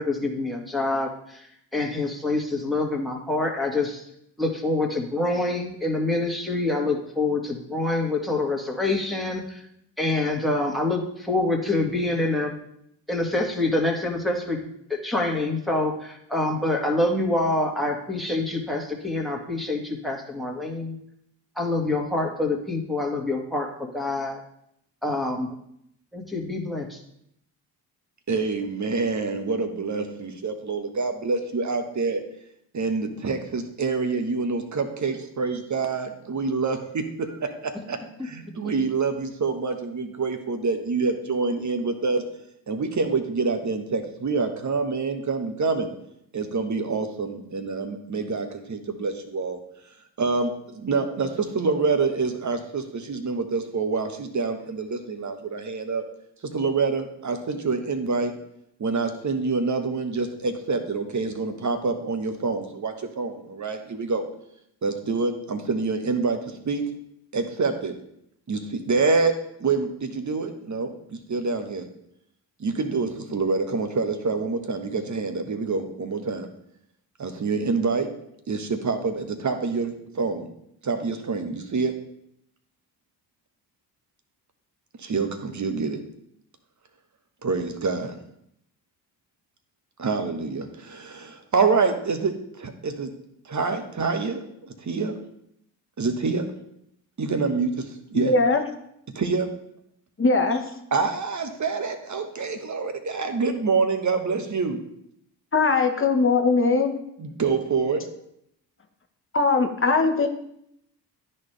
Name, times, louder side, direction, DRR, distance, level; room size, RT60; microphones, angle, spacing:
voice 1, 0.0-1.5 1.7-4.0 4.4-9.6 10.0-12.5 13.1-14.6 14.9-21.0 21.6-24.4 25.0-25.5 26.1-27.0 37.8-37.9 38.6-38.7, left 2 dB, ahead, -1 dB, 2.2 m, -26 dB
voice 2, 28.3-32.2 32.7-42.2 42.7-45.9 46.3-49.6 50.2-56.0 56.4-58.3 58.8-64.3 64.8-66.4 66.6-66.9 67.3-67.9 68.5-69.3 69.6-71.9 72.6-76.5 77.2-78.1 78.5-80.5 80.8-81.9 85.0-86.0 87.4-88.2 90.0-93.1 93.4-95.1 96.0-96.5 97.2-98.3 99.1-99.5 100.9-104.8 107.2-108.0, right 4 dB, 35° right, 7 dB, 1.5 m, -26 dB
voice 3, 98.2-98.6 100.2-100.6 105.5-106.9 109.3-110.3, left 3 dB, 25° left, 5 dB, 1.4 m, -20 dB
12.5 x 4.4 x 3.4 m, 0.75 s
hypercardioid pair, 45°, 50 cm